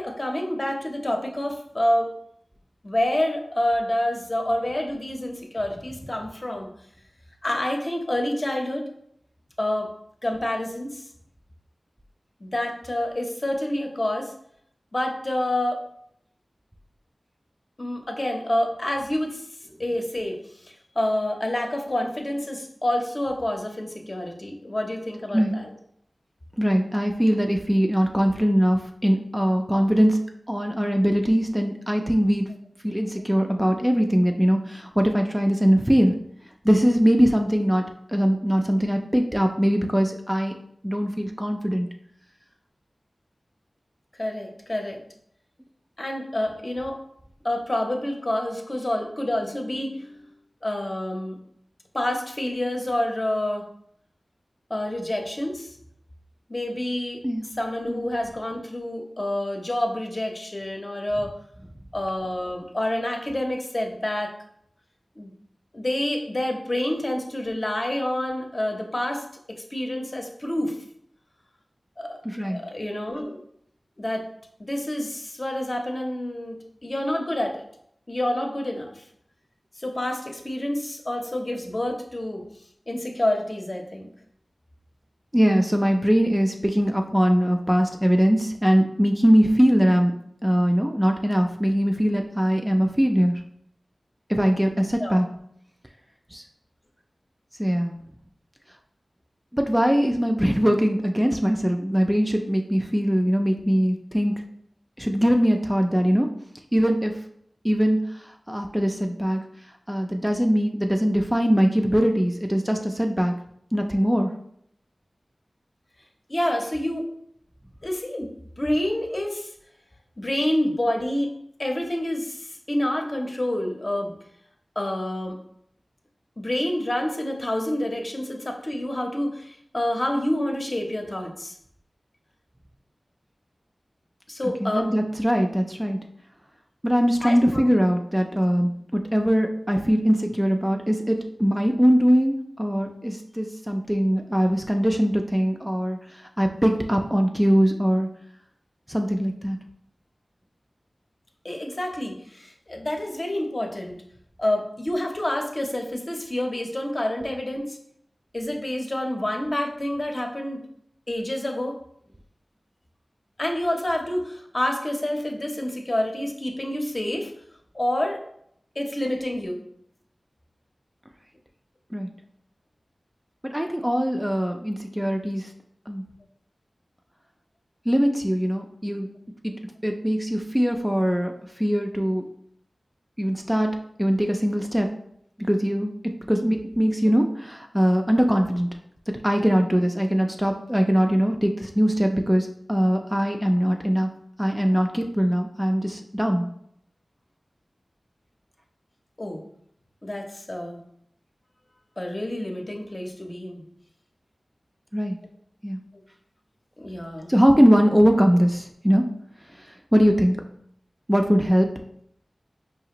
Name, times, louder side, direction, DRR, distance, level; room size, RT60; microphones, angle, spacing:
voice 1, 0.0-2.1 2.8-6.7 7.4-8.9 9.6-9.9 10.2-11.0 12.4-14.3 14.9-15.8 17.8-19.4 19.8-20.4 20.6-25.7 44.2-45.0 46.0-47.0 47.4-50.3 50.6-51.4 51.9-53.6 54.7-55.7 56.5-57.2 57.6-61.3 61.9-64.3 65.2-65.3 65.7-69.2 69.7-70.8 72.0-72.2 72.4-73.4 74.0-74.3 74.6-77.6 78.1-79.0 79.8-82.4 82.9-84.1 95.0-95.2 116.3-117.1 117.8-118.3 118.6-119.5 120.2-121.3 121.6-124.1 124.8-125.3 126.4-131.5 134.3-135.1 137.2-137.7 151.4-154.0 154.4-157.8 158.3-160.6 161.1-161.8 163.4-167.3 167.7-168.2 168.8-169.6 199.2-199.4 200.0-200.8 202.0-203.6 206.8-207.3, left 1 dB, 45° left, 2 dB, 0.7 m, -28 dB
voice 2, 26.6-30.2 30.5-32.5 32.8-36.2 36.6-40.5 40.8-41.9 57.2-57.5 72.2-72.6 85.3-90.1 90.4-93.4 94.3-95.3 96.3-96.4 97.6-98.0 99.5-104.3 105.0-106.3 106.7-107.1 107.6-109.4 109.9-113.3 113.7-114.3 134.6-136.0 136.8-148.1 148.9-149.6 171.9-172.1 173.4-175.5 175.9-176.0 177.9-179.1 179.4-179.5 179.8-181.3 181.6-182.3 183.2-183.7 184.0-184.9 185.5-185.9 186.3-188.7 189.2-196.5 204.9-205.2 205.6-205.8 207.3-209.0 209.9-210.4 211.1-211.7, equal, 10° right, 3 dB, 0.4 m, -21 dB
4.8 x 2.5 x 2.9 m, 0.69 s
wide cardioid pair, 55°, 0 cm